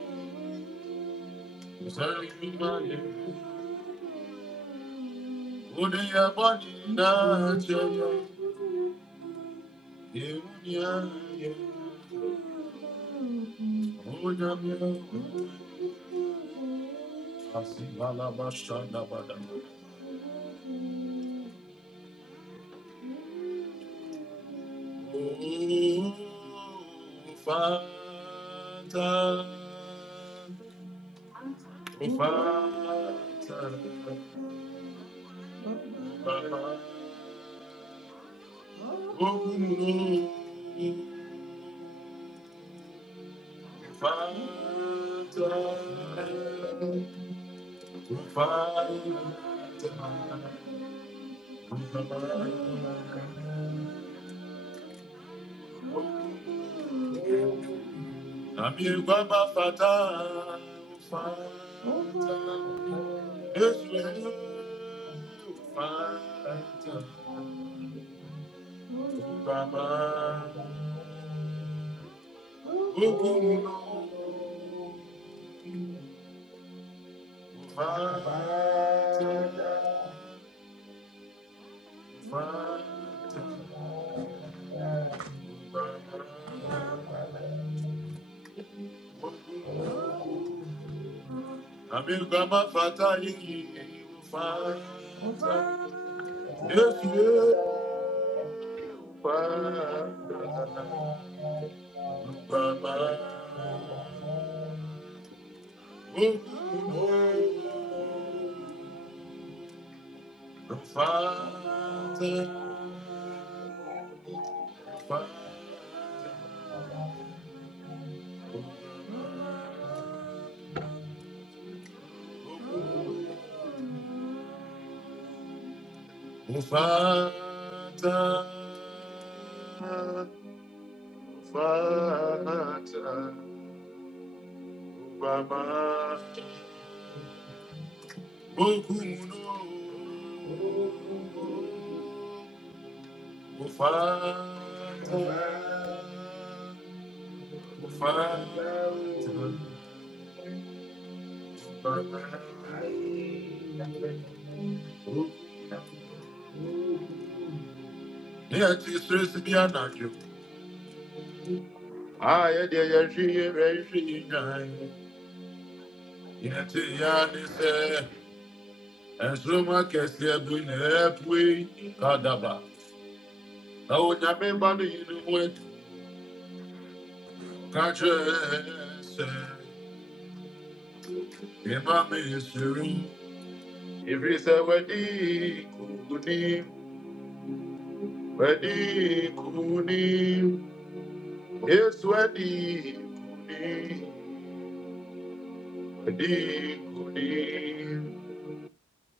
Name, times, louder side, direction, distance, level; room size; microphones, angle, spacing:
voice 1, 0.0-1.5 2.5-5.6 6.8-8.9 9.2-9.7 10.9-14.0 15.1-15.5 15.8-17.9 20.0-21.5 23.0-25.5 32.0-35.0 35.6-37.3 38.7-40.9 41.8-42.0 44.3-46.6 48.8-51.6 52.3-53.2 53.5-54.9 55.8-59.7 61.8-64.6 65.5-67.0 67.3-68.0 68.9-70.7 72.6-73.6 73.9-74.8 82.2-83.6 84.1-84.2 85.2-85.3 86.4-87.0 89.8-90.2 91.3-91.6 91.9-92.7 95.2-97.5 99.3-101.0 102.9-103.8 104.1-104.2 106.5-107.2 107.6-109.1 111.4-114.1 115.7-117.0 117.5-118.1 119.0-120.5 120.8-121.0 122.6-125.8 177.4-177.6, right 3 dB, 90° right, 1.1 m, -37 dB
voice 2, 5.8-6.6 7.0-8.1 10.7-11.0 14.2-14.9 18.0-18.8 25.1-25.3 25.7-26.1 27.5-27.8 29.0-29.4 32.2-32.6 32.9-33.0 36.3-36.4 39.2-39.3 39.8-40.2 40.8-40.9 44.0-44.3 45.4-45.8 48.4-48.9 52.3-52.4 58.6-60.2 63.6-63.7 65.8-65.9 69.5-70.3 73.0-73.1 77.8-78.2 79.2-79.3 82.3-82.5 85.8-85.9 92.1-93.2 94.3-94.7 95.5-95.6 96.7-97.6 99.2-100.1 102.5-103.2 106.2-106.4 111.0-111.3 112.2-112.4 115.1-115.2 126.7-127.3 128.0-128.4 129.9-130.0 131.5-132.8 133.1-133.3 135.2-136.2 138.6-139.0 143.8-144.3 145.1-145.3 148.0-148.4 151.8-152.0 155.2-155.3 158.5-158.7 159.1-159.9 162.2-163.8 164.3-164.5 166.8-167.3 167.6-168.0 169.2-171.6 172.0-172.5 173.9-174.9 175.3-175.5 177.8-178.6 181.7-182.8 184.1-185.5 186.3-186.6 188.4-189.2 189.6-190.6 191.6-192.7 196.2-196.7 197.2-197.7, right 1 dB, ahead, 0.5 m, -26 dB
voice 3, 45.9-47.0 49.6-50.5 52.7-53.9 57.1-58.4 62.9-64.6 65.1-65.2 66.9-68.0 68.3-68.4 70.3-71.9 73.0-75.5 78.1-80.1 83.6-85.4 86.6-88.2 89.6-91.4 96.4-98.5 98.8-98.9 100.4-101.6 101.9-102.4 103.5-105.0 106.9-109.6 111.9-113.0 113.6-114.0 114.3-115.6 116.7-118.7 119.8-120.0 120.7-121.1 122.7-124.0 137.1-137.3 137.7-137.9 140.4-142.1 145.0-146.0 147.8-149.8 152.6-154.9 156.5-158.1 166.2-166.3 166.9-167.1 167.5-168.2 170.6-170.7, left 2 dB, 60° right, 3.6 m, -34 dB
10.5 x 8.0 x 3.9 m
head